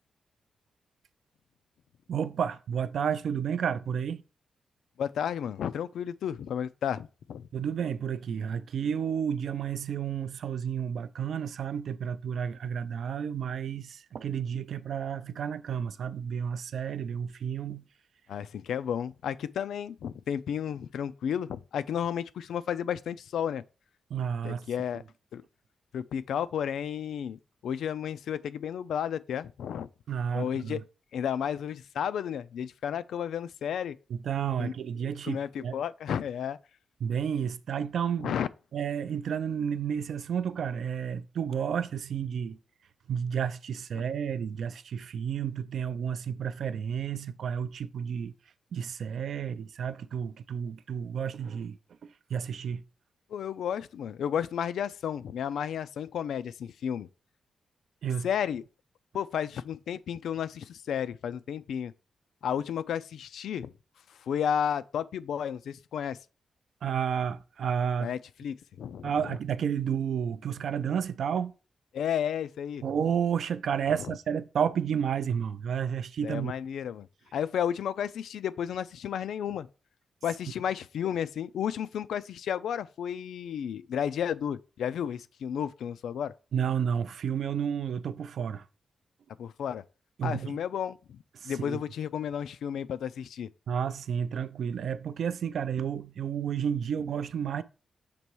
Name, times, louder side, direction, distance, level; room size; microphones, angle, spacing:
voice 1, 2.1-4.2 7.5-17.8 24.1-24.6 30.1-30.8 34.1-35.8 37.0-38.3 38.7-42.6 43.1-48.3 48.7-51.8 52.0-52.8 58.0-58.3 66.8-68.1 69.0-71.5 72.8-76.5 86.5-88.7 90.2-90.6 91.4-91.8 93.7-97.6, right 7 dB, 60° right, 0.4 m, -31 dB
voice 2, 5.0-7.5 18.3-23.6 24.4-25.0 25.3-25.4 25.9-29.9 30.3-30.8 31.1-34.0 34.6-34.7 35.3-36.6 38.2-38.5 44.0-44.1 53.3-57.1 58.2-58.6 59.1-61.9 62.4-63.7 64.2-66.2 68.0-69.4 71.9-72.8 74.0-74.1 76.2-77.1 77.3-79.7 80.2-86.3 89.4-89.8 90.2-91.2 91.4-93.5, left 8 dB, 85° left, 0.4 m, -32 dB
6.8 x 3.1 x 4.5 m
wide cardioid pair, 175°, 0 cm